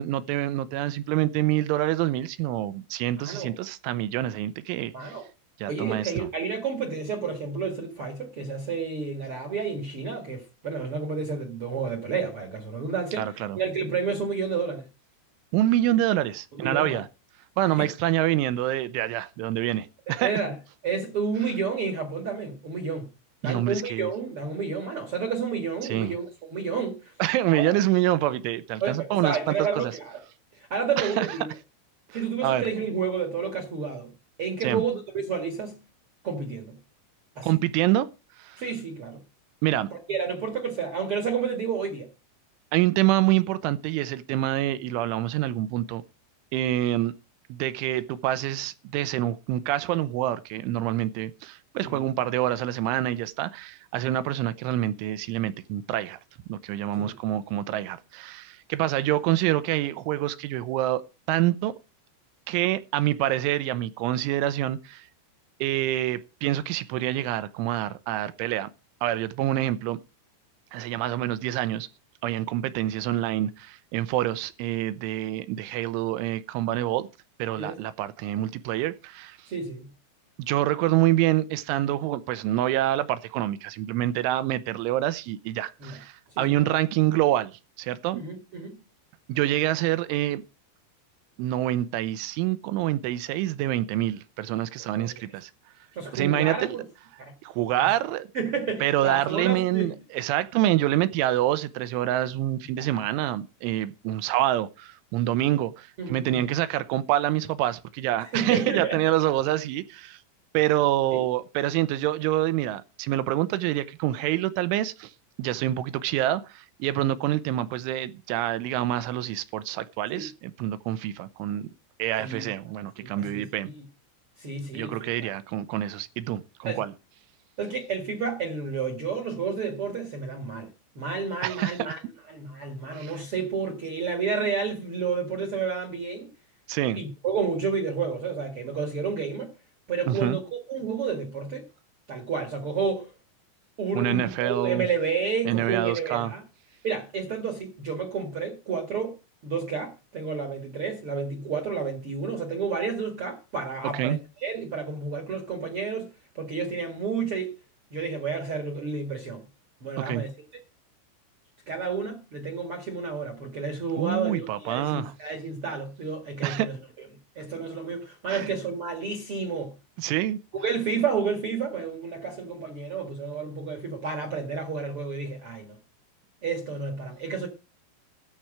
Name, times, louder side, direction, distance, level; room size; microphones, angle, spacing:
voice 1, 0.0-5.1 5.6-6.3 13.2-13.6 15.5-17.1 17.6-20.3 23.4-24.1 25.9-26.2 27.2-29.9 31.0-31.3 32.1-32.6 34.6-34.8 37.4-38.1 38.4-38.6 39.6-39.9 42.7-46.0 46.5-47.1 47.5-56.2 56.5-61.7 62.5-65.1 65.6-68.7 69.0-70.0 70.7-71.9 72.2-77.1 77.4-79.4 80.4-88.2 89.3-90.4 91.4-95.5 96.1-96.8 97.4-98.3 98.8-110.2 110.5-115.1 115.4-121.7 122.0-123.7 124.7-126.9 131.4-131.8 132.9-133.1 136.7-137.0 140.1-140.4 143.9-144.9 145.5-146.3 153.9-154.2 160.1-160.2 164.0-165.1 166.4-166.7 168.3-168.5 170.0-170.4, right 14 dB, 85° right, 3.2 m, -26 dB
voice 2, 5.7-14.8 16.5-17.0 17.8-17.9 20.1-20.5 20.8-23.1 23.4-27.1 27.5-27.7 28.8-30.1 30.7-31.5 32.1-34.1 34.4-35.8 36.2-36.7 37.3-37.5 38.6-39.2 39.9-42.1 51.8-52.0 57.0-57.1 77.6-77.7 79.5-79.9 85.8-86.0 86.3-86.7 88.1-88.8 95.0-95.2 95.9-96.8 97.2-97.3 97.7-97.9 98.3-99.9 102.8-103.0 106.0-106.4 108.3-109.0 120.1-120.3 122.2-122.5 123.0-123.4 124.4-125.3 126.6-126.8 127.6-130.7 130.9-132.0 132.3-136.3 136.9-139.5 139.9-140.4 140.7-141.6 142.1-143.1 143.8-146.4 146.8-149.2 149.4-156.1 156.3-157.5 157.9-159.4 159.8-160.3 161.7-166.8 167.3-169.7 170.5-175.8 176.4-177.5, right 5 dB, 55° right, 1.6 m, -30 dB
13.5 x 4.7 x 8.8 m
omnidirectional pair, 5.5 m